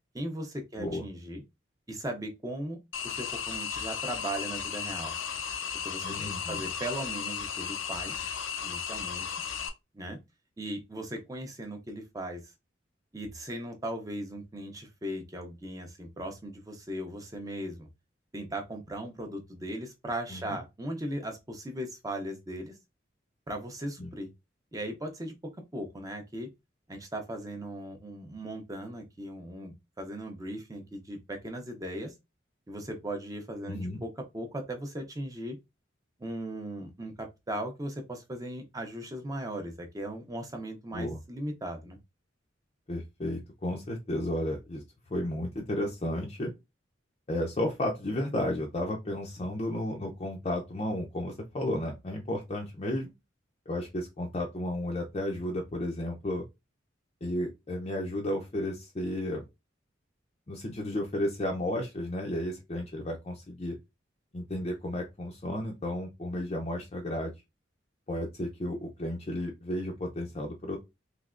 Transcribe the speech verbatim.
Quem você quer Boa. atingir e saber como o seu componente já trabalha na vida real. Porque você tem que fazer Uhum. pelo menos o que ele faz, inicialmente, né? E você conhecendo o que ele faz e sendo talvez um cliente fake, alguém assim próximo de você ou você mesmo, tentar comprar um produto deles para Uhum. achar onde ele as possíveis falhas deles para você Sim. suprir. E aí pode ser de pouco a pouco, né? Aqui a gente está fazendo um, um- montando aqui um, um- fazendo um briefing aqui de pequenas ideias que você pode ir fazendo de Uhum. pouco a pouco até você atingir um, um capital que você possa fazer em ajustes maiores. Aqui é um, um orçamento mais Boa. limitado, né? Perfeito, com certeza. Olha, isso foi muito interessante. É só o fato de verdade, eu estava pensando no no contato um a um, como você falou, né, é importante mesmo. Eu acho que esse contato um a um, ele até ajuda, por exemplo, e, eh, me ajuda a oferecer no sentido de oferecer amostras, né, e aí esse cliente ele vai conseguir entender como é que funciona, então, por meio de amostra grátis, pode ser que o o cliente ele veja o potencial do produto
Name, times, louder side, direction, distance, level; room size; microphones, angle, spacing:
voice 1, 0.1-1.4 1.9-5.1 5.8-8.2 8.6-9.4 9.9-10.2 10.6-12.5 13.1-17.9 18.3-22.8 23.5-24.3 24.7-26.5 26.9-32.1 32.7-35.6 36.2-42.0, right 1 dB, 20° right, 0.6 m, -38 dB
sound 1, 2.9-9.7, left 7 dB, 90° left, 0.6 m, -35 dB
voice 2, 6.0-6.6 20.3-20.6 24.0-24.1 33.7-34.0 40.9-41.2 42.9-44.8 45.1-46.5 47.3-53.1 53.7-56.4 57.2-59.4 60.5-63.8 64.3-67.3 68.1-70.8, left 1 dB, 30° left, 0.5 m, -33 dB
3.3 x 2.8 x 2.4 m
head